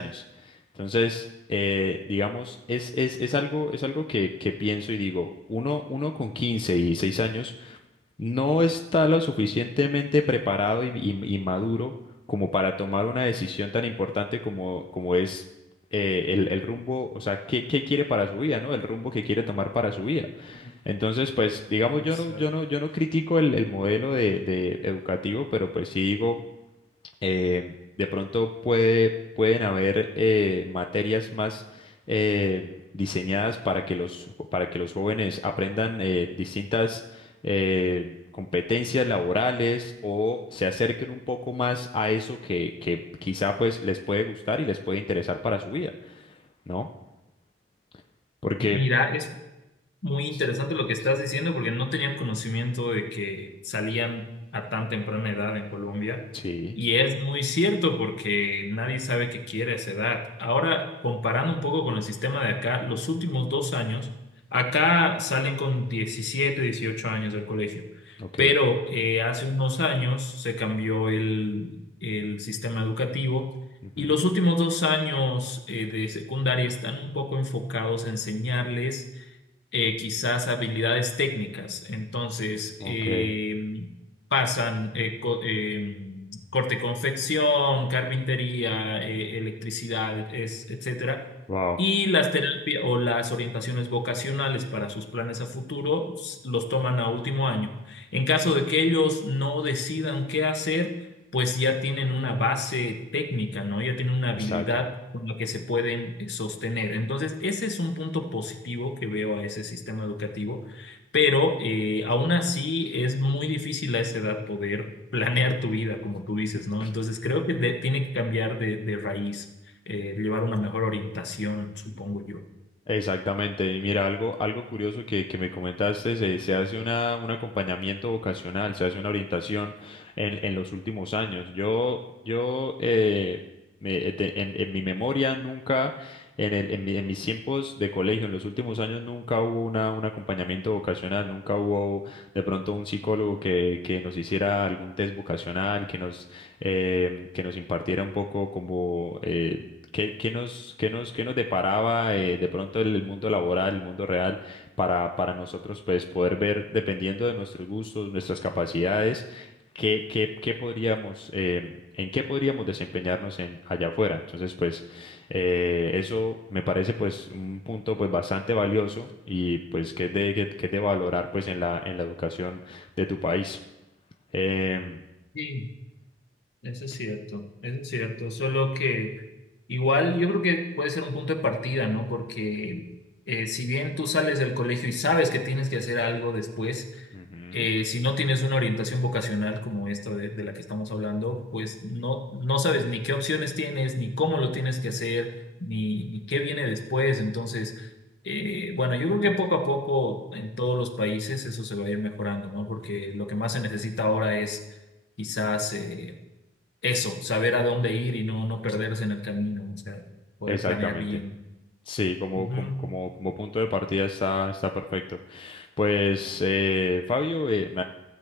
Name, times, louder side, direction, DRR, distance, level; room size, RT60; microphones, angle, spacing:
voice 1, 0.0-7.8 8.2-11.9 12.3-15.4 15.9-26.4 27.2-29.1 29.4-46.3 46.7-46.9 48.4-48.8 50.3-50.4 56.3-56.8 68.2-68.5 74.0-74.1 82.8-83.3 91.5-91.8 104.4-104.6 116.8-116.9 122.9-132.0 132.3-133.4 133.8-149.6 149.9-159.5 159.8-173.6 174.3-175.0 187.1-187.7 210.4-211.2 211.9-217.8, left 3 dB, 30° left, 7 dB, 0.4 m, -27 dB
voice 2, 48.7-49.2 50.0-54.2 54.5-56.2 56.8-64.1 64.5-71.7 72.0-73.5 74.0-79.2 79.7-83.9 84.3-91.2 91.8-100.9 101.3-104.9 105.1-119.5 119.9-121.7 122.0-122.4 175.3-175.7 176.6-179.1 179.7-182.8 183.3-187.0 187.5-195.3 195.6-197.9 198.2-204.6 205.2-206.1 206.8-210.0 210.4-211.3 212.3-212.8, left 2 dB, 70° left, 6 dB, 0.9 m, -27 dB
15.0 x 7.7 x 3.4 m, 0.98 s
head